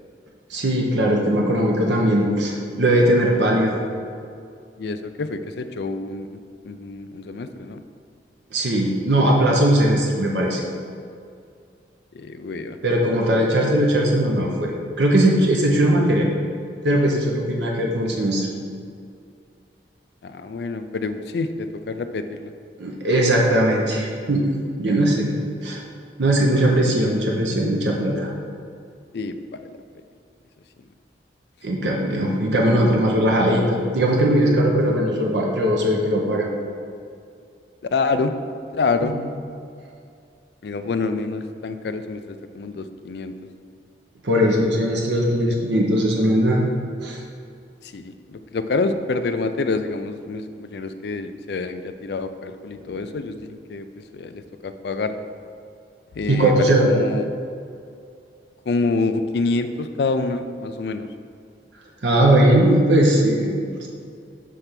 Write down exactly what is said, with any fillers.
Sí, claro, el tema económico también lo debe tener válido. Y eso que fue que se echó un, un, un semestre, ¿no? Sí, no, aplazó un semestre, me parece. Y, güey, Pero como tal, echárselo, echárselo no fue. Creo que se, se echó una materia, pero pues eso no tiene nada que ver con el semestre. ah, bueno, pero sí, te toca repetirlo. Exactamente. Yo no sé. No, es que es mucha presión, mucha presión, mucha plata. Sí, vaya, güey, eso sí, no. En cambio, en cambio nosotros más relajadito. Digamos que el mío es caro, pero menos lo pago. Yo soy el que lo paga. Claro, claro. Digo, bueno, el mío no es tan caro, el semestre está como en dos mil quinientos. Por eso, un semestre de dos mil quinientos, eso no es nada. Sí, lo, lo caro es perder materias, digamos, mis compañeros que se habían ya tirado cálculo y todo eso, ellos dicen que pues ya les toca pagar, ¿Y eh, cuánto pero será? como, como quinientos cada una, más o menos. Ah, bueno, pues eh,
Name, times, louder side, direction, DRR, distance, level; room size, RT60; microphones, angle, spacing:
voice 1, 0.5-3.7 8.5-10.6 12.8-14.7 15.0-16.3 16.8-18.5 22.8-24.5 24.8-25.3 25.6-25.8 26.2-28.3 31.6-36.5 39.0-39.2 44.2-46.6 47.0-47.2 56.3-56.9 62.0-63.9, right 1 dB, 85° right, -1 dB, 0.9 m, -19 dB
voice 2, 4.8-6.3 6.6-7.8 12.1-12.8 20.2-22.5 24.9-25.0 29.1-29.4 37.9-38.3 38.8-39.1 40.6-43.3 44.5-44.6 45.4-45.6 47.8-53.9 54.1-55.1 56.2-57.2 58.7-61.1, left 3 dB, 70° left, 9 dB, 0.4 m, -27 dB
7.5 x 3.3 x 5.8 m, 2.4 s
head